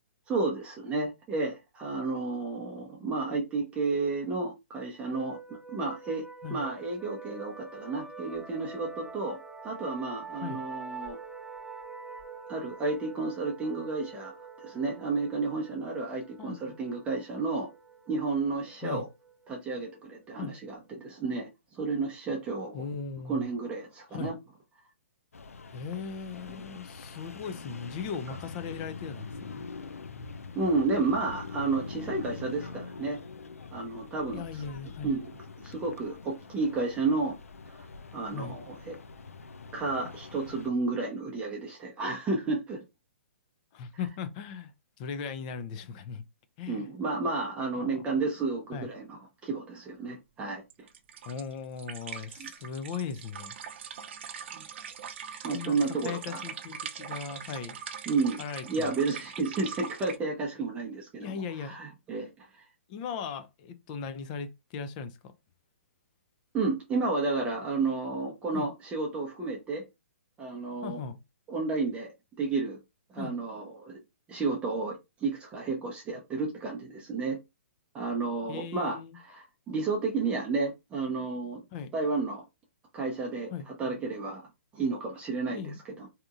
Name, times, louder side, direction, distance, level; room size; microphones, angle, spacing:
voice 1, 0.3-9.4 9.6-11.2 12.5-14.4 14.6-17.7 18.1-19.1 19.5-22.9 23.3-24.3 30.5-33.2 33.7-34.6 35.0-35.3 35.6-37.4 37.7-37.9 38.1-39.0 39.7-42.8 46.7-50.6 54.5-54.7 55.4-56.4 58.1-62.6 66.5-69.8 70.4-71.0 71.5-72.1 72.4-72.8 73.1-74.0 74.3-77.4 77.9-81.6 81.9-82.4 82.9-84.5 84.7-86.1, right 3 dB, 15° right, 0.7 m, -32 dB
sound 1, 5.1-20.4, right 5 dB, 5° left, 1.0 m, -46 dB
voice 2, 16.4-16.8 18.8-19.1 20.4-20.5 22.7-23.5 24.1-24.3 25.7-29.6 34.3-35.2 38.3-38.6 43.7-44.7 45.0-46.2 46.6-46.9 47.8-48.2 48.7-48.9 51.2-53.6 55.3-55.7 56.0-57.8 58.4-58.9 61.2-61.7 62.9-65.2 68.5-68.7 70.8-71.2 73.2-73.3 78.5-79.2 81.7-81.9 83.5-83.7 85.5-85.8, left 6 dB, 35° left, 0.5 m, -38 dB
sound 2, 25.3-40.7, left 4 dB, 90° left, 0.5 m, -44 dB
sound 3, 50.7-60.2, right 7 dB, 55° right, 0.6 m, -42 dB
3.5 x 2.8 x 2.4 m
hypercardioid pair, 135°, 7 cm